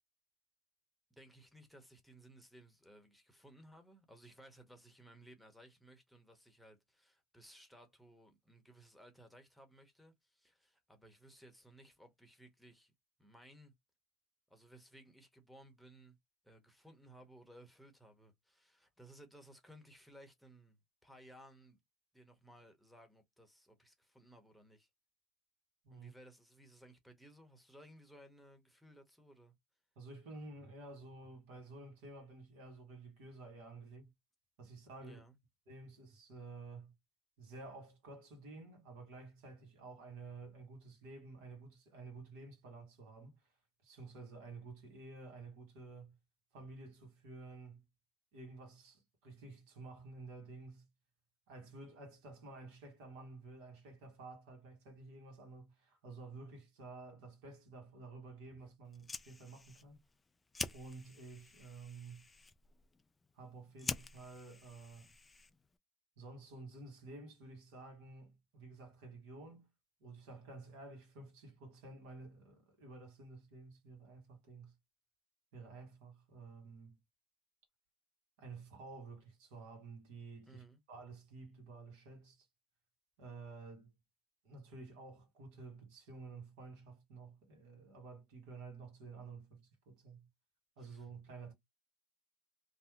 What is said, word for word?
denke ich nicht, dass ich den Sinn des Lebens äh, wirklich gefunden habe. Also ich weiß halt, was ich in meinem Leben erreichen möchte und was ich halt bis dato ein gewisses Alter erreicht haben möchte. Aber ich wüsste jetzt noch nicht, ob ich wirklich mein, also weswegen ich geboren bin, äh, gefunden habe oder erfüllt habe. Das ist etwas, das könnte ich vielleicht in ein paar Jahren dir nochmal sagen, ob das, ob ich es gefunden habe oder nicht. Und wie Mhm. wäre das, also wie ist es eigentlich bei dir so? Hast du da irgendwie so ein äh, Gefühl dazu, oder? Also ich bin eher so, bei so einem Thema bin ich eher so religiöser eher angelegt, dass ich sage, Ja, Lebens ist äh, sehr oft Gott zu dienen, aber gleichzeitig auch eine, ein gutes Leben, eine gutes, eine gute Lebensbalance zu haben, beziehungsweise eine gute Ehe, eine gute Familie zu führen, irgendwas richtig zu machen in der Dings, als wird, als dass man ein schlechter Mann will, ein schlechter Vater, gleichzeitig irgendwas anderes. Also auch wirklich da das Beste da, darüber geben, was man auf jeden Fall machen kann. Und ich ähm, habe auf jeden Fall äh, sonst so einen Sinn des Lebens, würde ich sagen, wie gesagt, Religion. Und ich sage ganz ehrlich, fünfzig Prozent meine, äh, über das Sinn des Lebens wäre einfach Dings, wäre einfach ähm, eine Frau wirklich zu haben, die dich mhm. über alles liebt, über alles schätzt. Äh, Natürlich auch gute Beziehungen und Freundschaften noch, äh, aber die gehören halt noch zu den anderen fünfzig Prozent. Also so ein kleiner.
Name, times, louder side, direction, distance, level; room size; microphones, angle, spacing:
voice 1, 1.1-12.9 13.2-13.7 14.5-16.2 16.4-21.8 22.1-24.9 25.9-29.5 35.0-35.4 80.5-80.8 90.8-91.1, right 1 dB, ahead, 0.9 m, -60 dB
voice 2, 29.9-34.1 34.6-35.2 35.7-36.9 37.4-43.4 43.8-46.2 46.5-47.8 48.3-50.9 51.5-60.0 60.7-62.3 63.3-65.1 66.2-69.6 70.0-74.7 75.5-77.0 78.4-82.5 83.2-83.9 84.4-90.3 90.8-91.5, right 3 dB, 80° right, 1.5 m, -52 dB
Fire, 58.9-65.8, left 3 dB, 20° left, 0.3 m, -47 dB
2.8 x 2.0 x 3.4 m
supercardioid pair, 100°, 0 cm